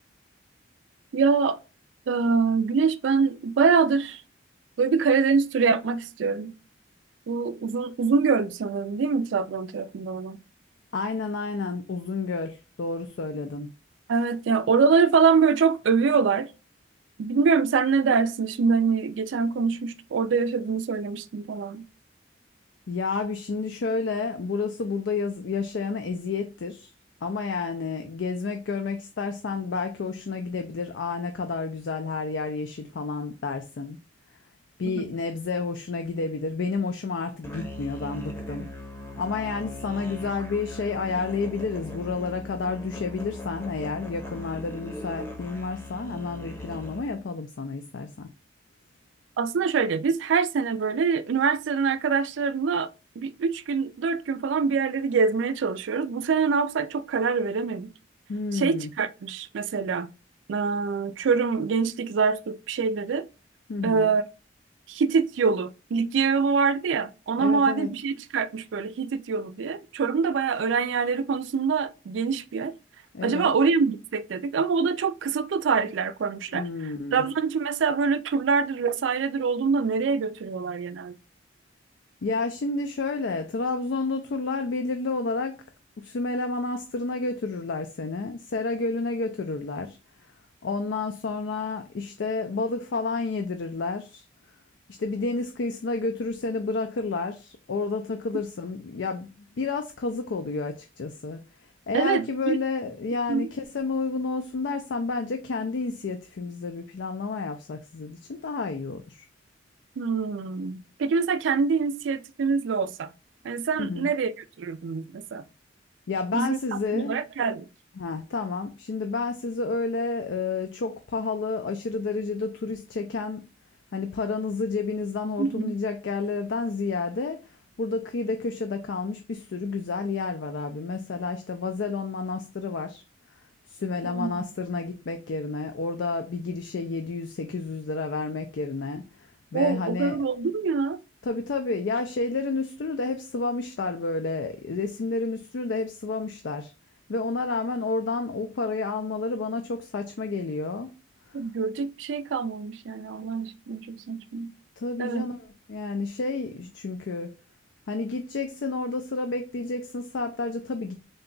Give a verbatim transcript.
Ya e, Güneş, ben bayağıdır böyle bir Karadeniz turu yapmak istiyorum. Bu uzun uzun gördü sanırım, değil mi, Trabzon tarafında olan? Aynen aynen Uzungöl. Doğru söyledin. Evet ya, oraları falan böyle çok övüyorlar. Bilmiyorum, sen ne dersin? Şimdi hani geçen konuşmuştuk, orada yaşadığını söylemiştin falan. Ya abi şimdi şöyle burası burada yaz- yaşayana eziyettir. Ama yani gezmek görmek istersen belki hoşuna gidebilir. Aa ne kadar güzel her yer yeşil falan dersin. Hı hı. Bir nebze hoşuna gidebilir. Benim hoşuma artık gitmiyor, ben bıktım. Ama yani sana güzel bir şey ayarlayabiliriz. Buralara kadar düşebilirsen eğer yakınlarda bir müsaitliğin varsa hemen bir planlama yapalım sana istersen. Aslında şöyle, biz her sene böyle üniversiteden arkadaşlarımla bir üç gün dört gün falan bir yerleri gezmeye çalışıyoruz. Bu sene ne yapsak çok karar veremedik. Şey Hmm. çıkartmış mesela, aa, Çorum Gençlik Zarsut bir şeyleri. Hı Ee, hı. Hitit yolu. Likya yolu vardı ya. Ona Evet muadil bir evet. şey çıkartmış, böyle Hitit yolu diye. Çorum da bayağı öğren yerleri konusunda geniş bir yer. Acaba Evet. oraya mı gitsek dedik, ama o da çok kısıtlı tarihler koymuşlar. Hmm. Trabzon için mesela böyle turlardır vesairedir olduğunda nereye götürüyorlar genelde? Ya şimdi şöyle, Trabzon'da turlar belirli olarak Sümele Manastırı'na götürürler seni. Sera Gölü'ne götürürler. Ondan sonra işte balık falan yedirirler. İşte bir deniz kıyısına götürür seni bırakırlar. Orada takılırsın. Ya biraz kazık oluyor açıkçası. Eğer Evet. ki böyle yani keseme uygun olsun dersen bence kendi inisiyatifimizde bir planlama yapsak sizin için daha iyi olur. Hmm. Peki mesela kendi inisiyatifimizle olsa, yani Hı sen hı. nereye götürürdün bizi mesela? Ya Biz ben misafir sizi olarak geldik. Ha, tamam. Şimdi ben sizi öyle e, çok pahalı, aşırı derecede turist çeken, hani paranızı cebinizden Hı hı. hortumlayacak yerlerden ziyade burada kıyıda köşede kalmış bir sürü güzel yer var abi. Mesela işte Vazelon Manastırı var. Sümele Manastırı'na gitmek yerine, orada bir girişe yedi yüz sekiz yüz lira vermek yerine ve O, o kadar hani oldu mu ya? tabii tabii. Ya şeylerin üstünü de hep sıvamışlar böyle. Resimlerin üstünü de hep sıvamışlar. Ve ona rağmen oradan o parayı almaları bana çok saçma geliyor. Görecek bir şey kalmamış yani, Allah aşkına, çok saçma. Tabii Evet. canım. Yani şey çünkü hani gideceksin orada sıra bekleyeceksin saatlerce tabii git.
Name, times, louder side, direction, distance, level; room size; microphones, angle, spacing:
voice 1, 1.1-1.6 2.1-4.2 4.8-6.5 7.3-10.4 14.1-16.5 17.2-21.9 34.8-35.1 49.4-52.9 53.2-57.9 58.5-60.1 60.5-63.3 63.8-64.2 64.9-72.7 73.2-81.2 101.9-102.6 103.3-103.5 110.0-113.1 113.4-114.3 114.6-115.4 116.3-116.6 116.9-117.7 125.4-125.8 134.0-134.5 139.5-141.0 151.3-154.5 155.0-155.3, right 5 dB, 75° right, 0.4 m, -25 dB
voice 2, 10.9-13.7 22.9-26.9 27.2-34.0 34.8-38.7 39.2-48.3 58.3-58.9 63.7-64.1 67.4-67.9 73.1-73.5 76.5-77.2 82.2-85.6 86.0-90.0 90.6-94.2 95.0-99.3 99.6-101.4 101.9-109.3 113.8-114.1 116.1-117.2 118.0-123.4 123.9-127.4 127.8-133.0 133.7-140.2 141.2-146.7 147.1-150.9 151.3-151.4 153.2-153.3 154.8-157.3 157.9-161.0, left 4 dB, 70° left, 0.4 m, -30 dB
Musical instrument, 37.4-47.2, left 1 dB, 10° left, 0.7 m, -39 dB
3.8 x 2.3 x 3.7 m
head